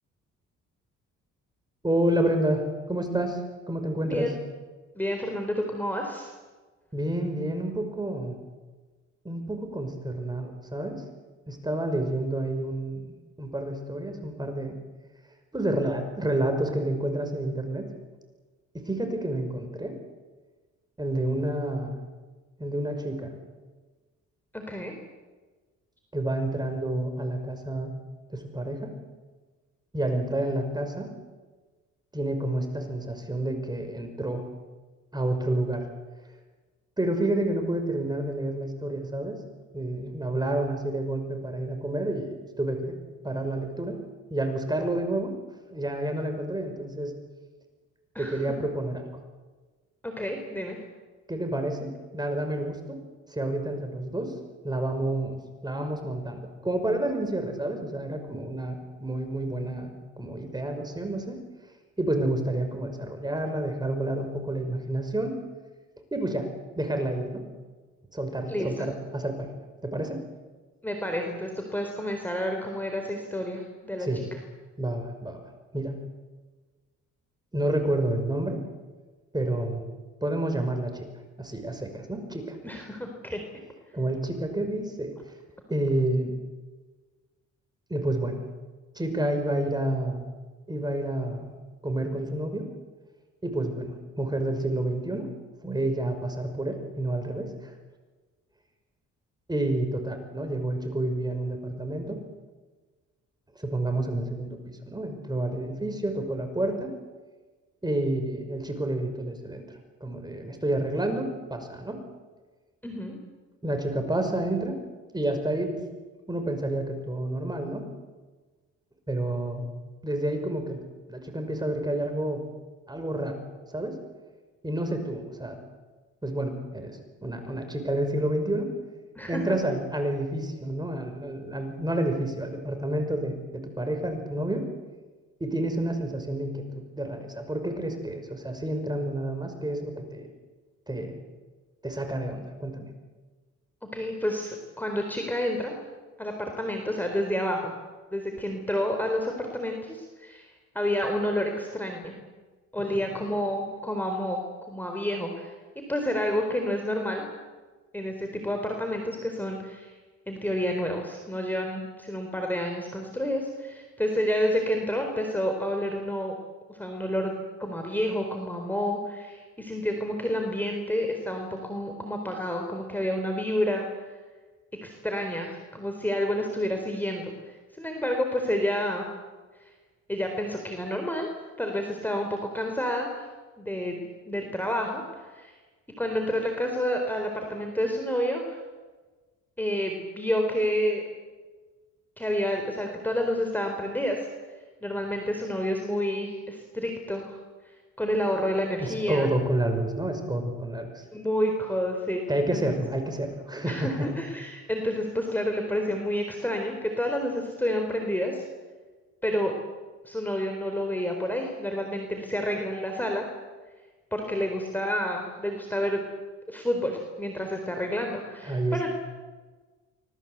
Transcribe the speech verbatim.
Hola Brenda, ¿cómo estás? ¿Cómo te Bien, encuentras? bien, Fernando, ¿tú cómo vas? Bien, bien, un poco, un poco consternado, ¿sabes? Estaba leyendo ahí un, un par de historias, un par de, pues de rela- relatos que te encuentras en internet. Y fíjate que me encontré el de una, el de una chica Ok, que va entrando a la casa de su pareja y al entrar en la casa tiene como esta sensación de que entró a otro lugar. Pero fíjate que no pude terminar de leer la historia, ¿sabes? Eh, me hablaron así de golpe para ir a comer y pues, tuve que parar la lectura. Y al buscarlo de nuevo, ya, ya no la encontré. Entonces te quería proponer algo. ok, dime. ¿Qué te parece? Dar, dame el gusto. Si ahorita entre los dos la vamos, la vamos montando. Como para darle un cierre, ¿sabes? O sea, era como una muy, muy buena como idea, noción, no sé. Y pues me gustaría como desarrollarla, dejar volar un poco la imaginación y pues ya, dejarla ir, ¿no? Soltar, Listo, soltar, pasar página. ¿Te parece? me parece. Entonces tú puedes comenzar a ver cómo era esa historia de la Sí, sí. chica. Va, va, va, va. Mira, no recuerdo el nombre, pero podemos llamarla chica, así, a secas, ¿no? Chica. Ok, Como el chica que dice. Eh, y pues bueno, chica iba a ir a, iba a ir a comer con su novio. Y pues bueno, mujer del siglo veintiuno, fue ella a pasar por él y no al revés. Y total, ¿no? Llegó el chico, vivía en un departamento, supongamos en el segundo piso, ¿no? Entró al edificio, tocó la puerta. Y el chico le gritó desde dentro, como de, me estoy arreglando, pasa, ¿no? ujú, La chica pasa, entra, y hasta ahí pues, uno pensaría que todo normal, ¿no? Pero desde ahí como que la chica empieza a ver que hay algo, algo raro, ¿sabes? Y no sé tú, o sea, pues bueno, eres una, una chica del siglo veintiuno, entras al, al edificio, ¿no? Al, al- al- no al edificio, al departamento de, de tu pareja, de tu novio, y tienes una sensación de inquietud, de rareza. ¿Por qué crees que es? O sea, así entrando nada más, ¿qué es lo que te, te, te saca de onda? Cuéntame. Ok, pues cuando chica entra al apartamento, o sea, desde abajo, desde que entró a los apartamentos, había un olor extraño. Ok, Olía como, como a moho, como a viejo. Y pues era algo que no es normal en este tipo de apartamentos que son en teoría nuevos, no llevan sino un par de años construidos. Entonces ella desde que entró empezó a oler uno, o sea, un olor como a viejo, como a moho, y sintió como que el ambiente estaba un poco como apagado, como que había una vibra extraña, como si algo la estuviera siguiendo. Sin embargo, pues ella, ella pensó que era normal, tal vez estaba un poco cansada de, del trabajo, y cuando entró a la casa, al apartamento de su novio, eh, vio que que había, o sea, que todas las luces estaban prendidas. Normalmente su novio es muy estricto con el ahorro de la es energía, codo con la luz, ¿no? Es codo con la luz. muy codo, sí. Que hay que serlo, Entonces, hay que serlo. entonces, pues claro, le pareció muy extraño que todas las luces estuvieran prendidas, pero su novio no lo veía por ahí. Normalmente él se arregla en la sala porque le gusta, le gusta ver fútbol mientras se está arreglando. Ahí Pero está.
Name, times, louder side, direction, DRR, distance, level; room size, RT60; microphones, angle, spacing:
voice 1, 1.8-3.4 3.7-4.3 6.9-8.4 9.2-11.0 11.5-14.8 15.5-17.9 18.7-20.0 21.0-22.0 22.6-23.3 26.1-27.9 28.3-28.9 29.9-31.1 32.1-34.4 35.1-35.8 37.0-39.4 39.7-43.0 43.2-44.0 44.3-45.3 45.7-47.1 48.2-49.0 51.3-53.0 53.3-54.3 54.6-59.9 60.2-61.4 62.0-65.4 66.1-66.5 66.8-67.4 68.1-69.5 69.8-70.2 74.0-74.2 74.8-75.4 75.7-76.0 77.5-78.6 79.3-79.8 80.2-81.1 81.4-82.6 83.9-85.1 85.7-86.3 87.9-88.4 89.0-90.2 90.7-91.5 91.8-92.7 93.4-95.3 95.6-97.7 99.5-102.2 103.6-106.9 107.8-109.6 110.0-112.0 113.6-114.8 115.1-115.9 116.3-117.9 119.1-119.7 120.0-120.8 121.1-122.4 122.9-123.4 123.7-124.0 124.6-125.6 126.2-128.7 129.3-134.7 135.4-140.3 140.9-141.2 141.8-142.9 152.9-153.2 198.8-201.0 202.3-204.1 218.4-218.9, right 1 dB, 15° right, 6 dB, 5.7 m, -29 dB
voice 2, 4.0-4.4 5.0-6.3 24.5-25.0 48.1-48.4 50.0-50.8 68.5-68.9 70.8-74.1 82.6-83.4 112.8-113.2 129.2-129.4 143.9-145.7 146.2-147.7 148.1-150.5 150.7-152.1 152.7-154.4 154.7-155.5 155.9-157.3 157.9-159.9 160.3-166.3 166.7-173.9 174.8-177.3 177.8-179.1 180.1-181.3 181.6-183.2 183.6-185.5 186.0-188.6 189.6-191.0 192.2-194.3 194.8-197.4 198.0-199.3 201.1-202.2 202.5-202.8 203.6-208.4 209.2-209.5 210.0-213.2 214.1-216.0 216.5-218.9, equal, 5° left, 3 dB, 3.9 m, -29 dB
25.5 x 20.0 x 8.2 m, 1.3 s
cardioid pair, 90°, 30 cm